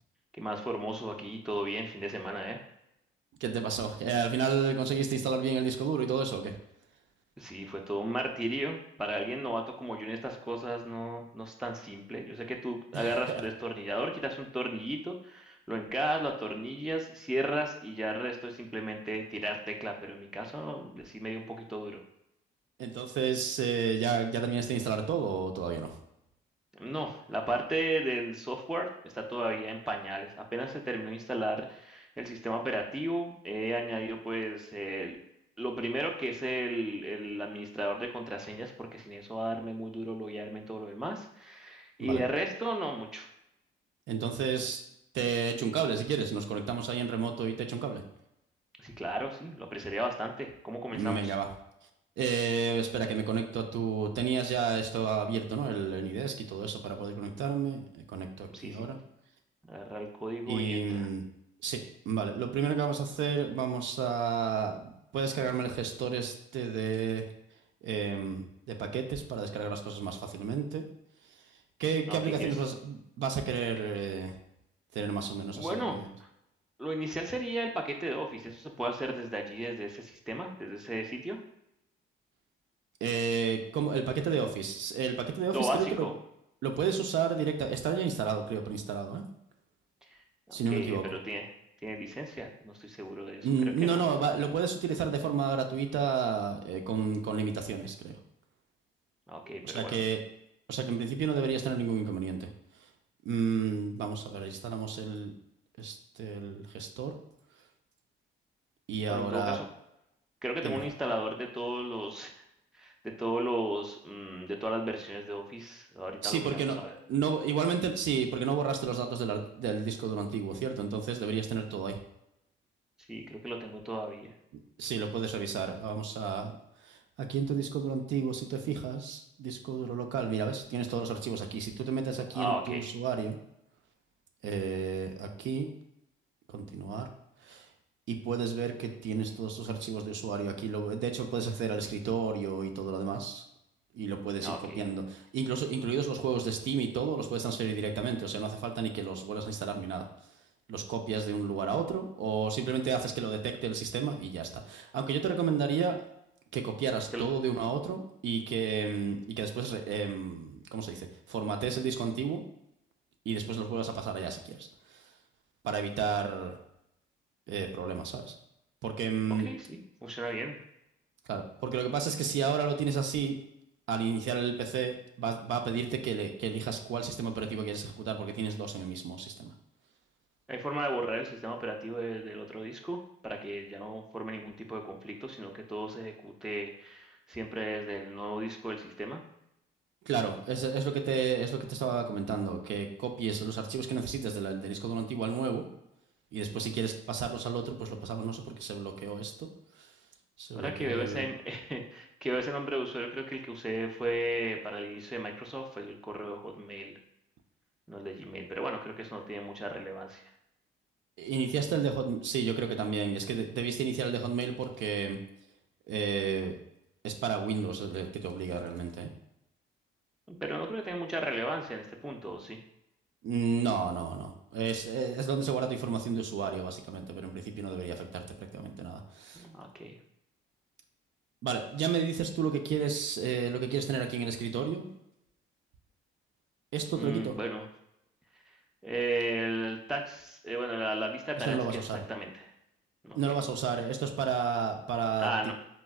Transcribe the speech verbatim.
¿Qué más Formoso aquí? ¿Todo bien? Fin de semana, ¿eh? ¿Qué te pasó? Eh, ¿Al final conseguiste instalar bien el disco duro y todo eso o qué? Sí, fue todo un martirio. Para alguien novato como yo en estas cosas no, no es tan simple. Yo sé que tú agarras tu destornillador, quitas un tornillito, lo encajas, lo atornillas, cierras y ya el resto es simplemente tirar tecla, pero en mi caso sí me dio un poquito duro. Entonces, eh, ¿ya, ya terminaste de instalar todo o todavía no? No, la parte del software está todavía en pañales. Apenas se terminó de instalar el sistema operativo. He añadido pues el- lo primero que es el, el administrador de contraseñas, porque sin eso va a darme muy duro loguearme en todo lo demás. Y el Vale. resto no mucho. Entonces, te echo un cable si quieres. Nos conectamos ahí en remoto y te echo un cable. Sí, claro, sí, lo apreciaría bastante. ¿Cómo Venga, comenzamos? va. Eh, espera, que me conecto a tu... Tenías ya esto abierto, ¿no? El, el iDesk y todo eso para poder conectarme. Me conecto Sí, aquí sí. ahora. Agarra el código y Y entra. mm, sí, vale. Lo primero que vamos a hacer, vamos a... Puedes cargarme el gestor este de, em, de paquetes para descargar las cosas más fácilmente. ¿Qué, qué Ok, aplicaciones es. vas, vas a querer eh, tener más o menos así en Bueno, mente? lo inicial sería el paquete de Office. Eso se puede hacer desde allí, desde ese sistema, desde ese sitio. Eh, como el paquete de Office. El paquete de Lo Office creo que lo, básico. lo puedes usar directa. Está ya instalado, creo, preinstalado, ¿eh? Si Ok, no me pero equivoco. tiene, tiene licencia. No estoy seguro de eso. Creo Mm, que No, no. no, va- lo puedes utilizar de forma gratuita eh, con, con limitaciones, creo. Ok, O pero sea bueno. que, o sea que en principio no deberías tener ningún inconveniente. Mm, vamos a ver, instalamos el, este, el gestor y Bueno, en todo caso, ahora, creo que tengo un dime. instalador de todos los, de todos los, mm, de todas las versiones de Office. Ahorita Sí, lo porque no, miramos a ver. no, igualmente sí, porque no borraste los datos de la- del disco duro antiguo, ¿cierto? Entonces deberías tener todo ahí. Sí, creo que lo tengo todavía. Sí, lo puedes revisar. Vamos a, aquí en tu disco duro antiguo, si te fijas, disco duro local, mira, ves, tienes todos los archivos aquí. Si tú te metes aquí Ah, en ok. tu usuario, eh, aquí, continuar. Y puedes ver que tienes todos tus archivos de usuario aquí. Lo- de hecho, puedes acceder al escritorio y todo lo demás y lo puedes ir Ah, ok. copiando. Incluso, incluidos los juegos de Steam y todo, los puedes transferir directamente. O sea, no hace falta ni que los vuelvas a instalar ni nada. Los copias de un lugar a otro o simplemente haces que lo detecte el sistema y ya está. Aunque yo te recomendaría que copiaras Que lo- todo de uno a otro y que, y que después, em, ¿cómo se dice? Formatees el disco antiguo y después los vuelvas a pasar allá si quieres. Para evitar eh, problemas, ¿sabes? Porque, Ok, mm, sí, funciona bien. claro, porque lo que pasa es que si ahora lo tienes así, al iniciar el P C va, va a pedirte que, le- que elijas cuál sistema operativo quieres ejecutar porque tienes dos en el mismo sistema. ¿Hay forma de borrar el sistema operativo de- del otro disco para que ya no forme ningún tipo de conflicto, sino que todo se ejecute siempre desde el nuevo disco del sistema? Claro, es, es lo que te, es lo que te estaba comentando, que copies los archivos que necesites del, del disco duro antiguo al nuevo y después si quieres pasarlos al otro, pues lo pasamos, no sé por qué se bloqueó esto, se Ahora que bloqueó veo ese, el... que veo ese nombre de usuario, creo que el que usé fue para el inicio de Microsoft, fue el correo de Hotmail, no el de Gmail, pero bueno, creo que eso no tiene mucha relevancia. ¿Iniciaste el de Hotmail? Sí, yo creo que también. Es que de- debiste iniciar el de Hotmail porque eh, es para Windows el que te obliga realmente. Pero no creo que tenga mucha relevancia en este punto, ¿o sí? No, no, no. Es, es donde se guarda tu información de usuario, básicamente, pero en principio no debería afectarte prácticamente nada. Ok. Vale, ya me dices tú lo que quieres, eh, lo que quieres tener aquí en el escritorio. Esto te lo Mm, quito. bueno, el tax, eh, bueno, la, la lista de Esto no lo tareas, vas ¿qué a usar. exactamente? No, No ok. lo vas a usar. Esto es para, para Ah, no. ti.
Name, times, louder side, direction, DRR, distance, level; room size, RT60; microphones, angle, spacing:
voice 1, 0.4-2.6 7.4-22.0 26.7-35.2 35.6-43.3 48.8-51.3 58.5-58.9 59.7-61.1 72.1-72.6 75.6-76.3 76.8-81.4 85.5-86.1 90.1-91.5 91.8-93.5 93.8-94.1 99.3-100.0 109.1-109.7 110.4-112.3 112.7-116.9 123.1-124.3 132.3-132.9 144.4-144.8 157.1-157.3 169.4-170.6 180.5-189.2 200.5-206.9 207.9-210.2 220.3-222.6 229.3-230.0 236.9-237.7 238.5-238.6 238.8-242.5 243.0-243.4 245.2-245.5, right 1 dB, 5° right, 2 dB, 0.4 m, -35 dB
voice 2, 3.4-6.6 12.9-13.4 22.8-26.0 42.0-42.2 44.1-44.8 45.1-48.0 50.9-51.5 52.2-59.0 60.5-61.3 61.6-61.8 62.1-67.3 67.8-70.8 71.8-74.4 74.9-76.1 83.0-86.1 86.6-89.2 90.5-91.2 93.4-98.2 99.6-100.2 100.7-102.5 103.3-105.3 105.8-107.2 108.9-109.6 110.6-110.8 116.2-116.8 117.1-122.0 124.8-126.6 126.8-133.4 134.4-135.7 136.5-137.1 137.4-137.7 138.1-143.4 143.9-150.1 150.7-156.0 156.5-162.4 163.3-165.0 165.6-166.6 167.5-168.3 168.8-169.5 171.3-173.4 173.9-179.5 190.1-195.6 196.3-199.5 199.8-199.9 200.4-201.2 211.2-215.2 215.9-216.6 217.0-219.1 223.2-229.5 231.4-234.9 236.7-237.3 241.4-242.0 243.2-245.4, right 7 dB, 70° right, 5 dB, 0.4 m, -32 dB
4.1 x 2.0 x 2.3 m, 0.79 s
cardioid pair, 90°, 20 cm